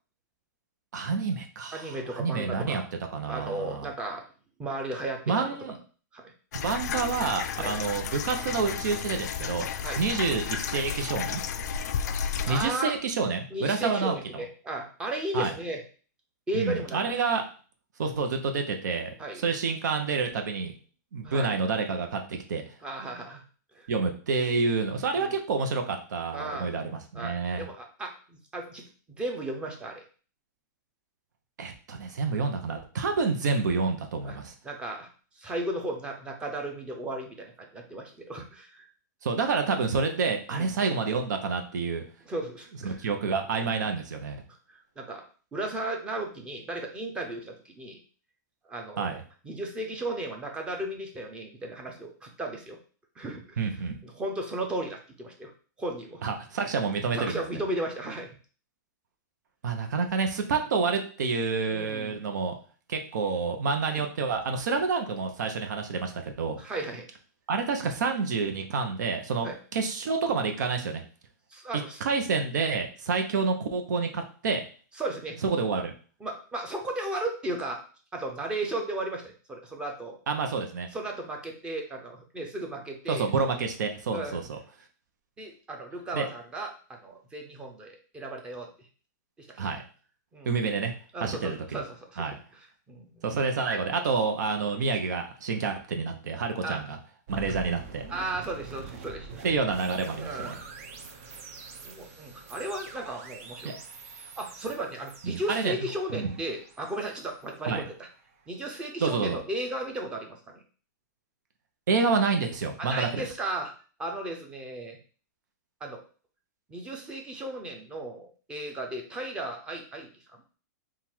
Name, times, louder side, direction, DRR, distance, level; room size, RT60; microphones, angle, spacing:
voice 1, 0.9-2.8 3.1-3.9 5.3-5.8 6.6-9.7 10.0-11.4 12.5-14.4 15.3-15.5 16.5-17.4 18.0-20.7 21.1-22.6 23.9-27.7 31.6-34.5 39.2-42.0 42.8-44.4 49.0-49.2 53.6-54.0 56.2-57.4 59.6-62.5 62.9-66.6 67.5-71.0 72.0-74.6 75.4-75.9 80.3-80.9 83.1-84.6 86.1-86.3 89.6-89.8 90.5-90.9 91.2-91.8 92.2-92.4 93.2-97.0 97.3-98.0 99.4-100.6 103.6-103.8 105.3-105.7 106.1-106.3 107.7-107.8 109.0-109.4 111.9-113.2, right 4 dB, 80° right, 5 dB, 0.9 m, -28 dB
voice 2, 1.7-2.8 3.3-4.3 4.6-5.6 6.1-6.3 7.6-7.8 9.8-10.0 12.5-12.9 13.5-15.8 16.5-17.1 19.2-19.4 21.2-21.5 22.8-23.4 23.7-23.9 25.1-25.4 26.3-26.7 27.1-30.0 34.2-34.4 34.6-35.1 35.4-38.9 40.5-40.7 42.3-43.0 44.5-45.2 45.5-48.0 48.7-49.2 49.4-52.8 53.2-53.6 54.0-55.5 55.8-56.2 57.1-58.3 61.7-62.2 63.9-64.0 66.6-67.1 69.4-69.6 71.5-72.0 75.0-75.4 76.2-77.8 78.1-80.2 80.9-83.3 84.1-84.4 85.4-88.7 89.4-89.7 90.3-90.5 91.1-92.4 92.9-93.3 96.6-96.8 98.1-99.5 100.2-100.6 101.8-103.7 104.2-108.1 108.5-110.6 112.8-113.7 114.0-115.0 115.8-116.0 116.7-120.4, right 1 dB, 10° right, 2 dB, 0.6 m, -35 dB
sound 1, 6.5-12.7, left 7 dB, 65° left, 0.4 m, -33 dB
sound 2, 97.3-108.3, right 3 dB, 50° right, 0.7 m, -45 dB
3.7 x 2.5 x 4.5 m, 0.39 s
supercardioid pair, 165°, 10 cm